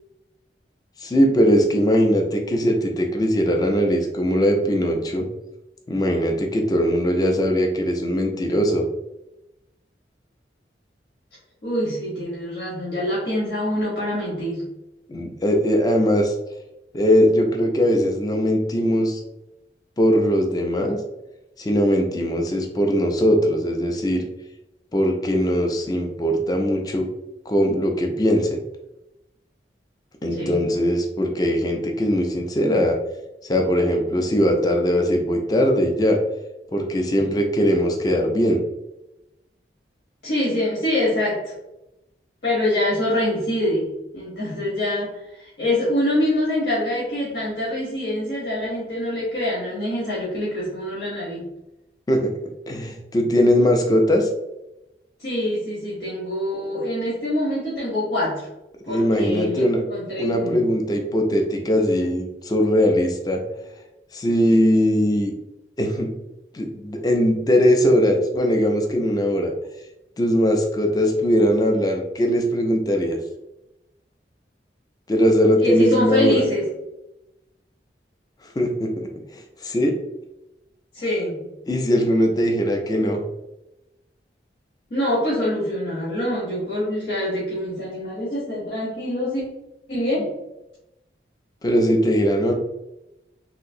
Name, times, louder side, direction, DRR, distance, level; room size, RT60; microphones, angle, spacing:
voice 1, 1.0-5.3 5.9-8.8 15.1-16.3 16.9-19.2 20.0-21.0 21.6-24.2 24.9-27.1 27.5-28.6 30.2-33.0 33.5-36.2 36.7-38.6 52.1-52.3 52.7-54.3 58.9-59.8 60.2-63.4 64.1-65.3 65.8-66.1 66.5-69.5 70.2-73.2 75.1-76.4 78.6-80.0 81.7-83.2 91.6-92.5, equal, 20° left, 3 dB, 0.4 m, -20 dB
voice 2, 11.6-14.7 30.3-30.6 40.2-41.5 42.4-51.4 55.2-58.5 58.8-60.6 75.6-76.7 80.9-81.5 84.9-89.4 89.9-90.3, left 1 dB, 70° left, -8 dB, 1.0 m, -25 dB
3.2 x 2.8 x 2.6 m, 0.93 s
head